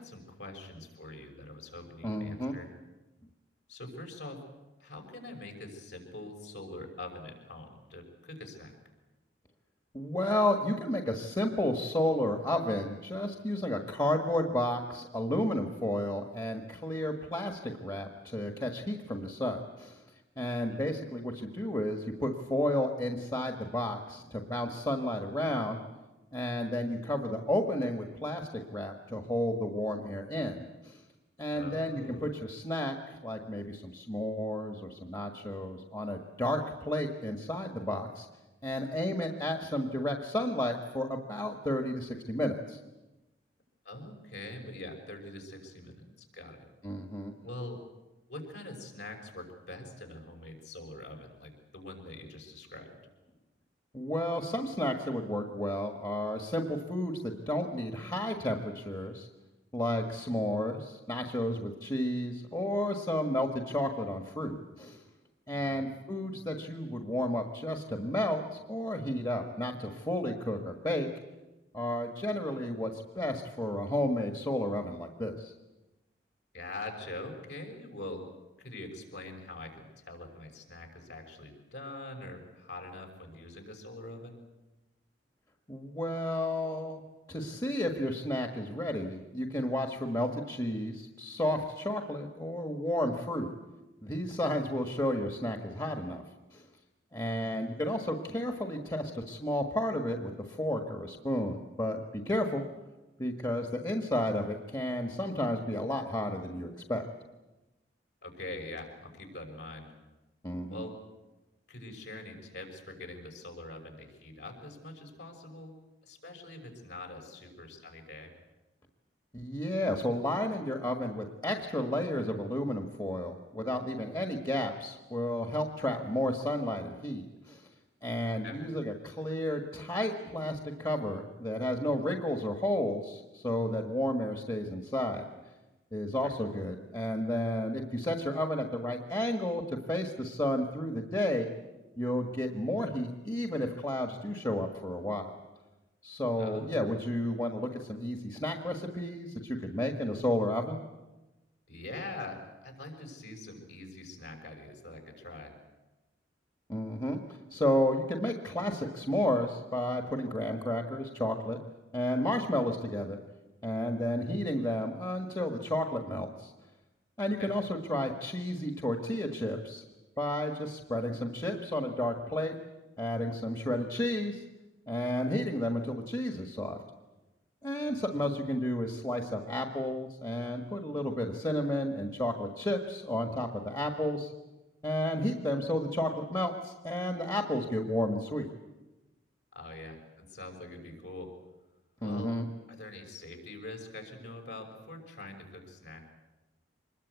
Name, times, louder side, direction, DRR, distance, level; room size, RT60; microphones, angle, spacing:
voice 1, 0.0-2.7 3.7-4.4 4.8-8.7 20.6-20.8 31.5-32.4 43.8-46.0 46.3-46.7 47.4-47.8 48.3-53.0 65.5-65.8 76.5-78.3 78.6-84.4 97.2-97.6 108.2-109.9 110.7-111.0 111.7-115.7 116.0-118.3 128.4-128.6 136.2-136.3 146.4-147.1 151.7-155.5 167.4-167.5 177.9-178.1 189.5-191.3 192.0-192.3 192.7-196.1, left 2 dB, 75° left, 2 dB, 6.1 m, -44 dB
voice 2, 2.0-2.5 9.9-20.0 20.4-25.8 26.3-31.0 31.4-38.3 38.6-42.8 46.8-47.3 53.9-59.3 59.7-65.0 65.5-71.1 71.7-75.5 85.7-87.0 87.3-93.5 94.0-96.2 96.5-96.6 97.1-102.7 103.2-107.1 110.4-110.9 119.3-127.7 128.0-135.2 135.9-141.5 142.0-145.4 146.0-150.8 156.7-157.2 157.5-161.6 161.9-163.2 163.6-166.5 167.2-169.8 170.2-172.5 173.0-174.4 174.9-176.8 177.6-184.3 184.8-188.5 192.0-192.4, left 1 dB, 20° left, 3 dB, 1.5 m, -32 dB
25.5 x 21.0 x 8.3 m, 1.1 s
head